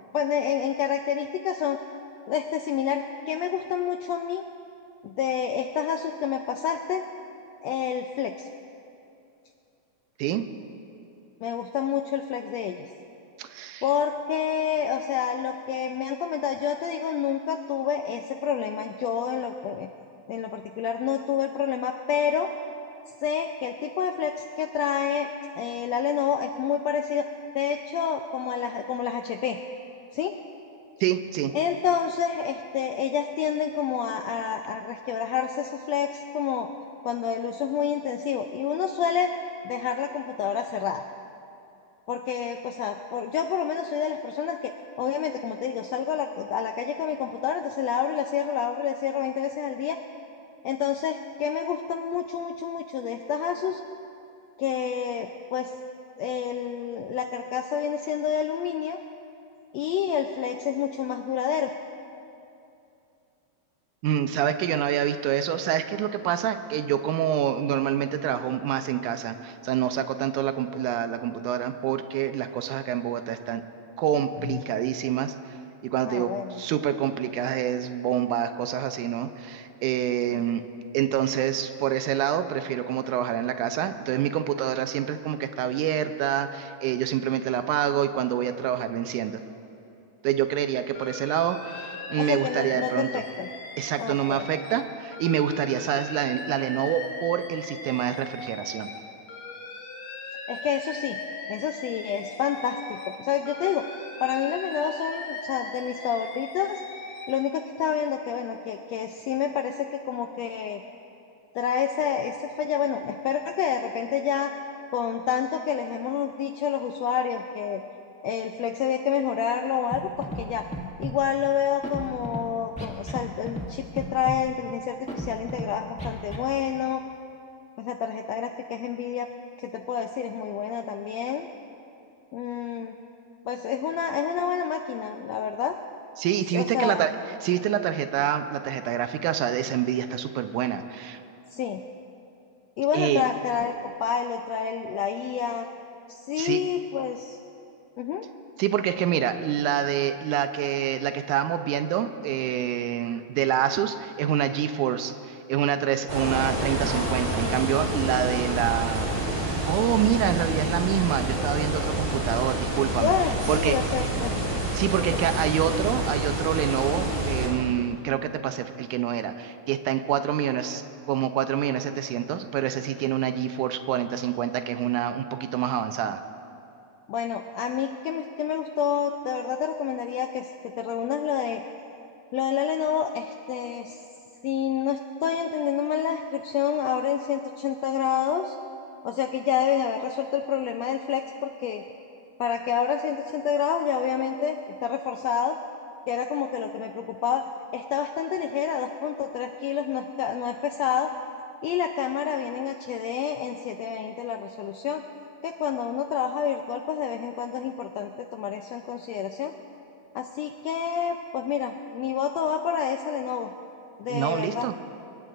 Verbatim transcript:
Pues en, en características son este, similares. ¿Qué me gusta mucho a mí de estas Asus que me pasaste? El Flex. ¿Sí? Me gusta mucho el Flex de ellos. Porque, o sea, lo que me han comentado, yo te digo, nunca tuve ese problema. Yo en lo, en lo particular no tuve el problema, pero sé que el tipo de Flex que trae eh, la Lenovo es muy parecido, de hecho, como, a las, como las H P, ¿sí? Sí, sí. Entonces, este, ellas tienden como a, a, a resquebrajarse su Flex como cuando el uso es muy intensivo. Y uno suele dejar la computadora cerrada. Porque, pues, por, yo por lo menos soy de las personas que, obviamente, como te digo, salgo a la, a la calle con mi computadora, entonces la abro y la cierro, la abro y la cierro veinte veces al día. Entonces, ¿qué me gusta mucho, mucho, mucho de estas Asus? Que, pues, el, la carcasa viene siendo de aluminio y el Flex es mucho más duradero. Mm, sabes que yo no había visto eso. ¿Sabes qué es lo que pasa? Que yo como normalmente trabajo más en casa, o sea, no saco tanto la, la, la computadora porque las cosas acá en Bogotá están complicadísimas. Y cuando te digo súper complicadas es bombas, cosas así, ¿no? Eh, entonces, por ese lado, prefiero como trabajar en la casa. Entonces mi computadora siempre como que está abierta, eh, yo simplemente la apago y cuando voy a trabajar la enciendo. Entonces yo creería que por ese lado o me gustaría no, de pronto. No Exacto, no me afecta y me gustaría, ¿sabes? La, la Lenovo por el sistema de refrigeración. Es que eso sí, eso sí, es fantástico. O sea, yo te digo, para mí las Lenovo son, o sea, de mis favoritas. Lo único que estaba viendo que, bueno, que, que sí me parece que como que trae ese, ese falla. Bueno, espero que de repente ya, con tanto que les hemos dicho a los usuarios que el Flex había que mejorarlo o algo, pues que ya. Igual lo veo como, o sea, el, el chip que trae inteligencia artificial integrada es bastante bueno. Pues la tarjeta gráfica es Nvidia, ¿qué te puedo decir? Es muy buena también. Mm, pues es una, es una buena máquina, la verdad. Sí, si viste, o sea, que la, tar si viste la tarjeta la tarjeta gráfica, o sea, de esa Nvidia está súper buena. Sí. Y bueno, eh, trae, trae el Copilot, trae la I A. Sí, sí. pues... Uh-huh. Sí, porque es que mira, la de la que la que estábamos viendo eh, de la Asus es una GeForce, es una, tres, una treinta cincuenta. En cambio, la de la... Oh, mira, en realidad es la misma. Yo estaba viendo otro computador, discúlpame. Oh, porque... Sí, porque es que hay otro, hay otro Lenovo, eh, creo que te pasé el que no era, que está en cuatro millones, como cuatro millones setecientos, pero ese sí tiene una GeForce cuarenta cincuenta que es una un poquito más avanzada. Bueno, a mí que me, que me gustó, de verdad te recomendaría que, que te reúnas lo de, lo de la Lenovo. Este, si no estoy entendiendo mal la descripción, ahora en ciento ochenta grados, o sea que ya debes haber resuelto el problema del Flex, porque para que abra ciento ochenta grados ya obviamente está reforzado, que era como que lo que me preocupaba. Está bastante ligera, dos punto tres kilos, no es, no es pesado, y la cámara viene en H D en setecientos veinte la resolución, que cuando uno trabaja virtual pues de vez en cuando es importante tomar eso en consideración. Así que, pues mira, mi voto va para esa Lenovo. De no, verdad. Listo.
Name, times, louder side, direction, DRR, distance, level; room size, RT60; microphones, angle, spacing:
voice 1, 0.1-1.8 2.3-4.4 5.0-7.0 7.6-8.5 11.4-12.8 13.8-19.9 20.3-22.5 23.2-25.3 25.6-27.3 27.5-29.6 30.1-30.3 31.5-36.7 37.0-39.3 39.6-41.0 42.1-44.7 45.0-50.0 50.6-53.8 54.6-55.7 56.2-59.0 59.7-61.7 74.4-74.6 76.1-76.6 80.3-80.4 92.2-93.5 94.0-94.5 100.5-101.2 101.5-103.9 104.2-106.8 107.3-110.8 111.5-114.5 114.9-117.8 118.2-120.6 121.0-127.0 127.8-129.3 129.6-131.5 132.3-132.9 133.5-135.7 136.5-137.0 141.5-141.8 142.8-145.7 146.1-147.4 148.0-148.3 163.0-164.4 165.1-165.2 177.1-181.6 182.3-184.0 184.4-188.6 189.0-191.8 192.4-195.6 196.1-201.1 201.6-205.0 205.4-209.5 210.1-213.5 214.0-214.7, left 8 dB, 80° left, 5 dB, 1.5 m, -28 dB
voice 2, 13.4-13.8 31.0-31.5 64.0-73.6 74.0-75.4 75.8-80.6 80.9-89.4 90.2-93.2 93.8-98.9 136.2-137.1 137.4-141.2 142.9-143.3 146.4-146.6 148.6-159.1 159.4-163.1 163.5-163.8 164.7-170.8 171.1-176.2 214.1-214.7, right 10 dB, 85° right, 9 dB, 2.1 m, -26 dB
Alarm, 90.9-94.8 95.1-99.0 99.3-103.2 103.4-107.3, left 3 dB, 60° left, 2.6 m, -39 dB
Scratching (performance technique), 119.9-120.0 120.2-120.4 120.7-121.1 121.8-122.4 122.8-123.2 123.5-123.7 123.9-124.4 125.1-125.6 126.0-126.4, equal, 5° left, 0.8 m, -33 dB
sound 1, 156.1-167.5, right 1 dB, 55° right, 5.7 m, -28 dB
24.5 x 23.5 x 2.5 m, 2.6 s
omnidirectional pair, 3.6 m